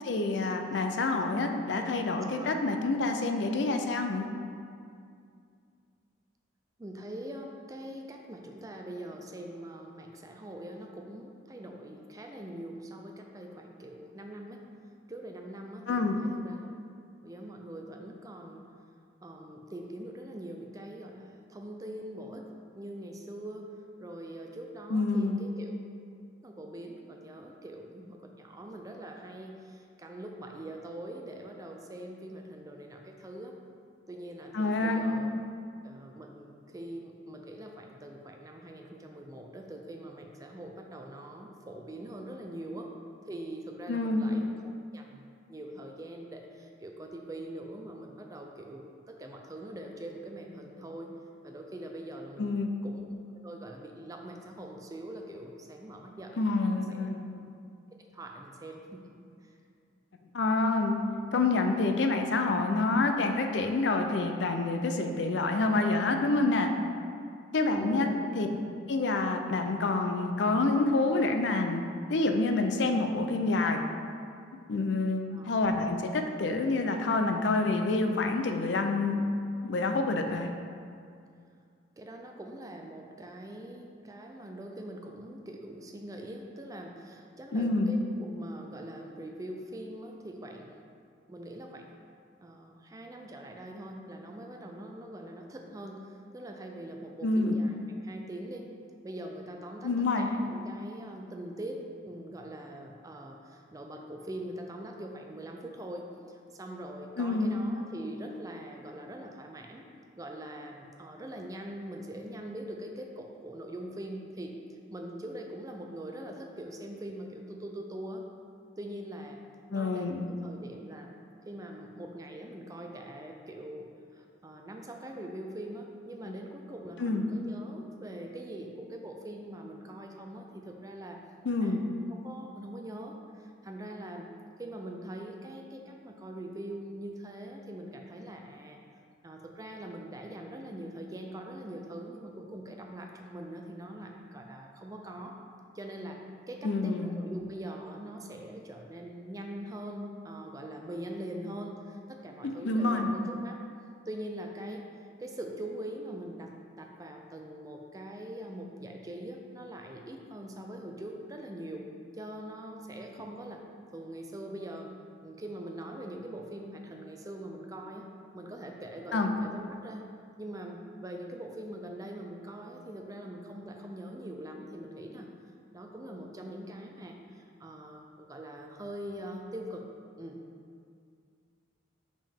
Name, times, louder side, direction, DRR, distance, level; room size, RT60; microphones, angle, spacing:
voice 1, 0.0-4.3 15.9-16.2 24.9-25.4 34.5-35.1 43.9-44.3 52.4-52.7 56.4-57.5 60.3-61.0 61.3-66.7 67.5-68.1 68.3-68.5 68.9-71.8 72.1-73.8 74.7-79.2 79.6-80.5 87.5-87.9 97.2-97.6 99.8-100.3 107.2-107.5 119.7-120.3 126.2-126.3 127.0-127.2 131.4-131.8 146.6-147.2 152.4-153.1 169.1-169.3, left 3 dB, 65° left, 5 dB, 0.4 m, -27 dB
voice 2, 1.8-2.5 6.8-14.7 15.1-16.8 17.2-18.6 19.2-22.5 22.8-25.7 26.4-33.6 34.1-35.4 35.8-42.9 43.3-51.1 51.4-52.6 52.8-53.1 53.4-57.1 58.1-59.1 67.7-68.5 75.3-75.6 82.0-90.8 91.3-91.9 92.4-98.7 99.0-109.9 110.2-118.2 118.8-119.4 119.7-121.1 121.4-131.2 131.6-131.8 132.1-134.3 134.6-138.8 139.2-145.4 145.7-153.6 154.1-161.8 162.1-163.6 163.9-164.9 165.2-168.1 168.3-170.1 170.4-175.3 175.7-179.8 180.2-180.4, right 1 dB, 20° right, 2 dB, 0.4 m, -43 dB
5.4 x 5.1 x 3.5 m, 2.3 s
head